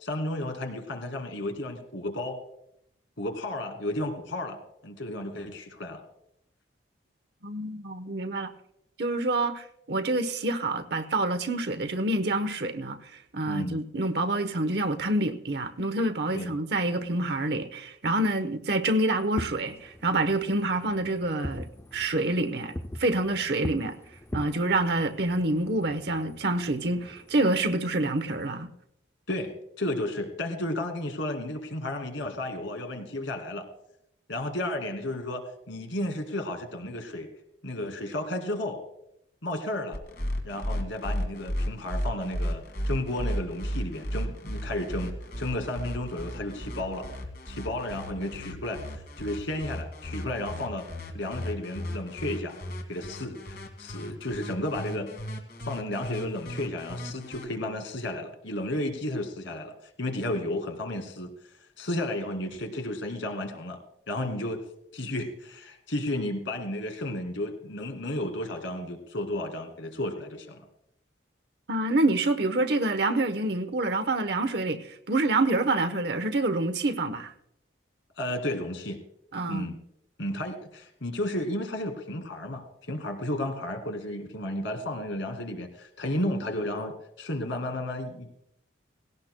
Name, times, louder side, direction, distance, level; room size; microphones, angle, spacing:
voice 1, 0.0-2.4 3.2-6.0 13.5-13.8 16.3-16.5 29.3-33.7 34.3-37.3 37.6-38.8 39.4-40.0 40.4-47.1 47.5-50.9 51.1-52.6 52.9-55.1 55.7-61.3 61.8-63.8 64.1-64.6 64.9-70.7 78.2-79.0 79.5-79.8 80.2-88.3, left 1 dB, 75° left, 2.1 m, -33 dB
voice 2, 7.4-8.5 9.0-13.0 13.3-22.7 23.0-24.0 24.3-28.7 71.7-77.3 79.3-79.7, right 2 dB, 55° right, 1.0 m, -27 dB
Fireworks, 19.2-28.5, left 1 dB, 15° left, 0.5 m, -42 dB
sound 1, 39.9-57.5, equal, 50° left, 1.9 m, -34 dB
18.5 x 17.5 x 2.2 m
head